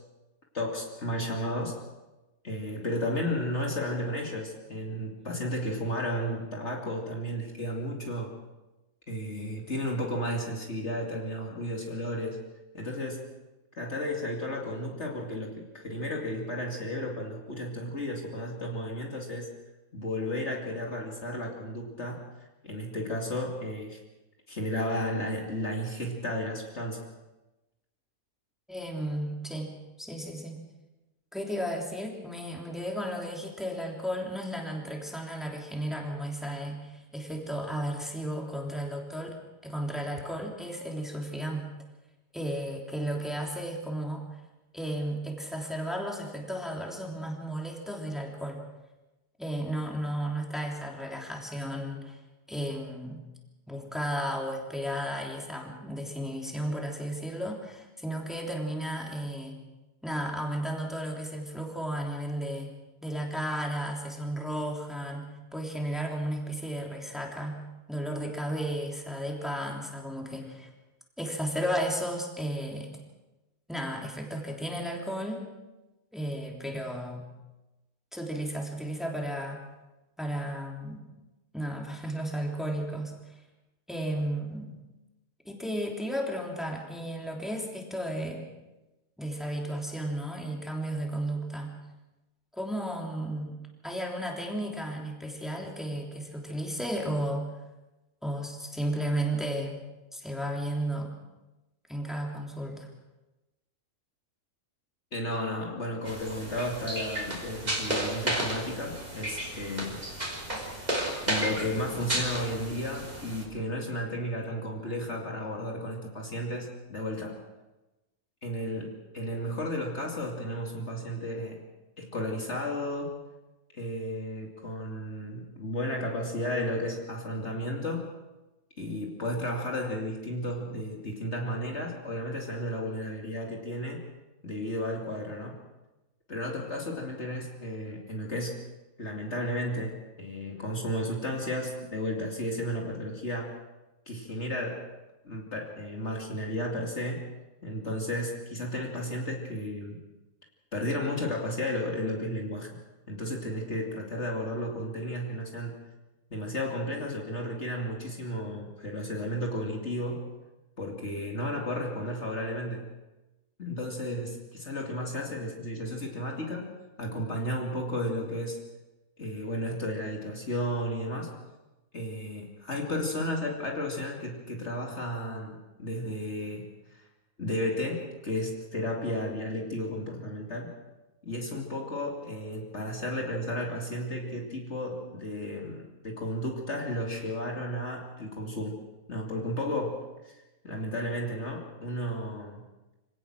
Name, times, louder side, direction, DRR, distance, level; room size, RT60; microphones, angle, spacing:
voice 1, 0.5-1.8 2.4-8.3 9.1-12.4 12.7-13.3 13.8-19.5 19.9-22.3 22.6-24.0 24.5-27.0 105.1-110.0 111.2-117.4 118.4-121.6 122.0-123.2 123.7-128.1 128.8-134.0 134.4-135.6 136.3-138.6 139.0-143.6 144.1-144.8 145.2-147.3 147.6-150.0 150.7-152.8 153.1-155.7 156.3-160.3 160.8-162.8 163.6-166.7 167.0-168.6 169.2-171.3 171.9-177.0 177.4-180.7 181.2-188.8 189.1-190.4 190.6-192.6, left 1 dB, 50° left, 0 dB, 2.8 m, -33 dB
voice 2, 28.7-30.6 31.3-39.3 39.6-41.7 42.3-44.2 44.7-48.6 49.4-52.2 52.5-53.2 53.7-59.6 60.0-62.7 63.0-67.6 67.9-70.7 71.2-72.9 73.7-75.4 76.1-77.2 78.1-79.6 80.2-81.0 81.5-83.1 83.9-84.7 85.4-88.5 89.2-91.7 92.5-93.6 93.8-97.5 98.2-99.8 100.1-101.1 101.9-102.9, right 1 dB, ahead, 0 dB, 3.3 m, -34 dB
sound 1, 106.1-113.4, right 1 dB, 30° right, 3.7 m, -33 dB
25.5 x 17.5 x 6.2 m, 1.0 s
omnidirectional pair, 1.5 m